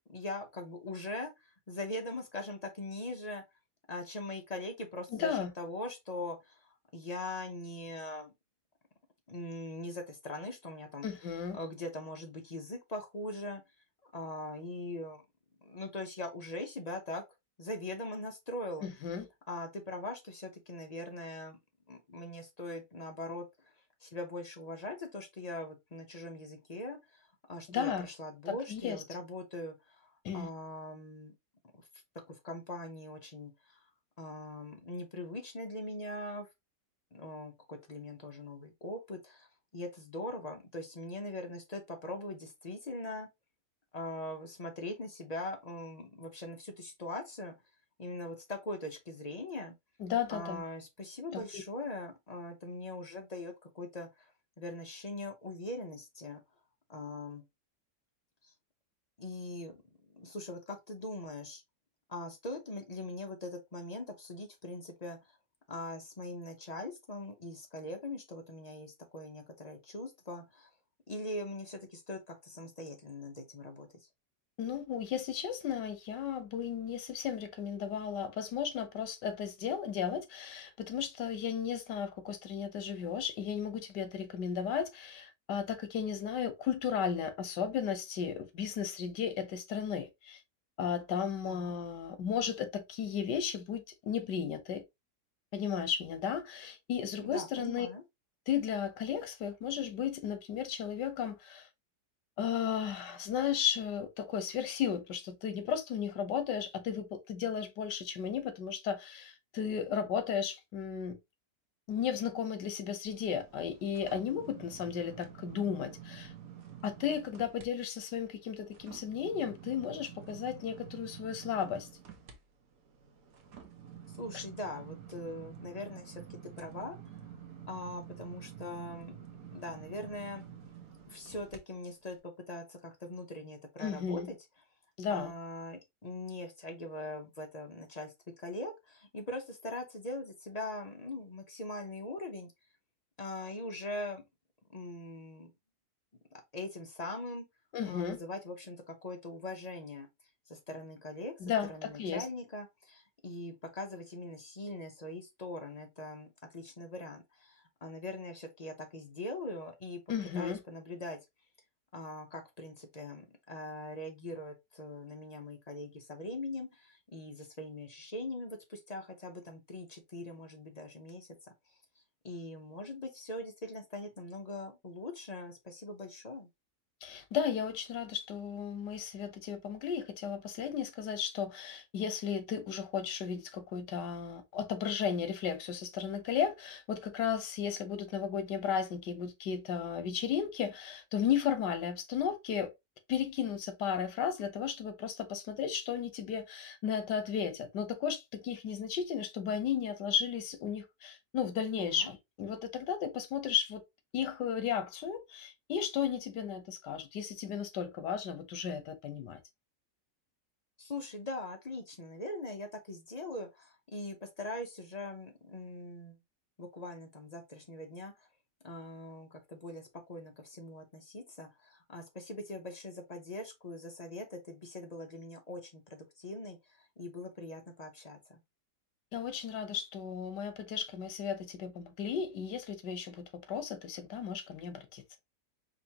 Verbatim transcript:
Я как бы уже заведомо, скажем так, ниже, а, чем мои коллеги просто за счет Да. того, что я не, м, не из этой страны, что у меня там Мгм. э, где-то может быть язык похуже. А, и, э, ну, то есть я уже себя так заведомо настроила. Мгм. А ты права, что все-таки, наверное, м, мне стоит, наоборот, себя больше уважать за то, что я вот на чужом языке, а, что я Да, прошла отбор, так и что я вот есть. работаю ам, в такой в компании очень ам, непривычной для меня, а, какой-то для меня тоже новый опыт, и это здорово. То есть мне, наверное, стоит попробовать действительно а, смотреть на себя, м, вообще на всю эту ситуацию именно вот с такой точки зрения. Да-да-да, А, спасибо так и большое. А, это мне уже дает какое-то, наверное, ощущение уверенности. Ам, и, слушай, вот как ты думаешь, а стоит м- ли мне вот этот момент обсудить, в принципе, а, с моим начальством и с коллегами, что вот у меня есть такое некоторое чувство, или мне все-таки стоит как-то самостоятельно над этим работать? Ну, если честно, я бы не совсем рекомендовала, возможно, просто это сдел делать, потому что я не знаю, в какой стране ты живешь, и я не могу тебе это рекомендовать, а, так как я не знаю культуральные особенности в бизнес-среде этой страны. А, там, Так, а, может, э, такие вещи быть не приняты. Понимаешь меня, да? И с другой да, стороны, понимаю. ты для коллег своих можешь быть, например, человеком, а, знаешь, э, такой сверхсилой, потому что ты не просто у них работаешь, а ты, выпол- ты делаешь больше, чем они, потому что ты работаешь м, не в знакомой для себя среде, а, и они могут на самом деле так думать. А ты, когда поделишься своим каким-то таким сомнением, ты можешь показать некоторую свою слабость. Слушай, Ш- да, вот, э, наверное, все-таки ты права, а, потому что, м, да, наверное, все-таки мне стоит попытаться как-то внутренне это Мгм. проработать, Да. а, не втягивая в это начальство и коллег, и просто стараться делать от себя, ну, максимальный уровень, а, и уже м, а, этим самым а, Мгм. вызывать, в общем-то, какое-то уважение со стороны коллег, со Да, стороны так и есть. начальника и показывать именно сильные свои стороны. Это отличный вариант. А, Наверное, все-таки я так и сделаю и попытаюсь Мгм. понаблюдать, а, как, в принципе, а, реагируют э, на меня мои коллеги со временем и за своими ощущениями вот спустя хотя бы там три-четыре, может быть, даже месяца. И, может быть, все действительно станет намного лучше. Спасибо большое. Да, я очень рада, что мои советы тебе помогли. И хотела последнее сказать, что если ты уже хочешь увидеть какое-то отображение, рефлексию со стороны коллег, вот как раз если будут новогодние праздники и будут какие-то вечеринки, то в неформальной обстановке перекинуться парой фраз для того, чтобы просто посмотреть, что они тебе на это ответят. Но такой, ш- таких незначительных, чтобы они не отложились у них, ну, в дальнейшем. Так. И вот и тогда ты посмотришь вот их э, реакцию, и что они тебе на это скажут, если тебе настолько важно вот уже это понимать? Слушай, да, отлично. Наверное, я так и сделаю и постараюсь уже м, буквально там с завтрашнего дня а, как-то более спокойно ко всему относиться. А, Спасибо тебе большое за поддержку и за совет. Эта беседа была для меня очень продуктивной и было приятно пообщаться. Я очень рада, что моя поддержка и мои советы тебе помогли. И если у тебя еще будут вопросы, ты всегда можешь ко мне обратиться.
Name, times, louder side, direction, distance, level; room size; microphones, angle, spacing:
voice 1, 0.1-3.4 3.9-8.3 9.3-11.1 11.5-13.6 14.1-15.2 15.6-17.2 17.6-18.9 19.5-21.6 21.9-23.7 24.0-31.3 32.3-33.8 34.2-36.5 37.1-39.5 39.7-43.3 43.9-47.5 48.0-49.7 50.3-54.3 54.6-56.4 56.9-57.4 58.4-58.5 59.2-59.8 60.1-61.6 62.1-65.2 65.7-70.7 71.1-73.9 91.4-91.7 97.2-98.0 124.1-127.0 127.7-130.4 131.1-134.4 135.1-142.5 143.2-144.2 144.7-145.5 146.3-147.5 147.9-150.1 150.5-160.0 160.3-161.2 161.9-171.5 172.2-176.5 201.8-202.1 210.8-216.2 216.6-218.3 218.6-228.4, left 2 dB, 45° left, 0.5 m, -41 dB
voice 2, 5.2-5.5 11.0-11.6 18.8-19.3 27.7-28.1 28.5-29.0 30.2-30.5 50.0-50.6 51.3-51.6 74.6-90.4 90.8-94.8 95.5-97.9 98.5-101.7 102.4-111.2 111.9-116.3 116.8-121.9 124.3-124.4 133.8-134.3 135.0-135.3 147.7-148.2 151.4-152.2 160.1-160.6 177.0-192.7 193.1-203.8 204.1-209.4 229.1-235.0, left 8 dB, 85° left, 1.5 m, -34 dB
sound 1, 113.1-117.7 118.1-131.6 132.1-132.2, right 9 dB, 65° right, 1.2 m, -49 dB
5.0 x 2.9 x 2.8 m
omnidirectional pair, 1.8 m